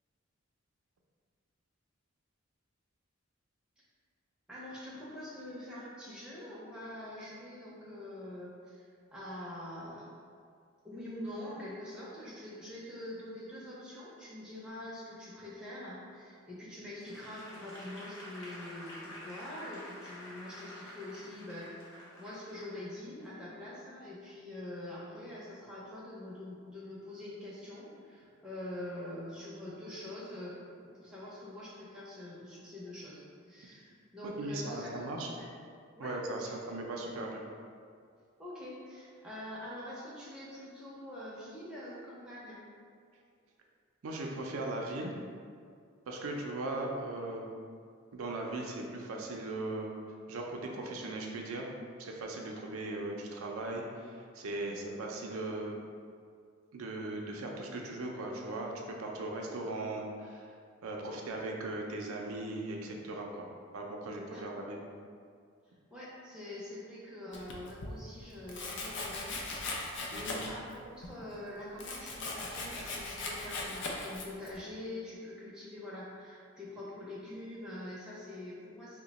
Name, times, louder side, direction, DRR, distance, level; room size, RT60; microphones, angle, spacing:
voice 1, 4.5-10.1 10.8-35.5 36.0-36.7 38.4-42.6 54.7-54.8 64.3-64.5 65.9-79.0, left 1 dB, 5° right, -8 dB, 0.6 m, -45 dB
Applause / Crowd, 17.0-22.7 23.2-23.4, equal, 75° left, 0.8 m, -49 dB
voice 2, 34.2-35.3 36.0-37.4 44.0-45.1 46.1-47.5 48.1-49.9 50.3-51.7 52.0-55.8 56.7-60.4 60.8-63.5 63.7-64.8 70.1-70.4, right 2 dB, 90° right, 0 dB, 0.4 m, -38 dB
Domestic sounds home sounds, 67.3-67.9 68.5-70.7 71.0-74.6, left 2 dB, 60° left, 0.4 m, -39 dB
2.8 x 2.1 x 3.9 m, 2.2 s
head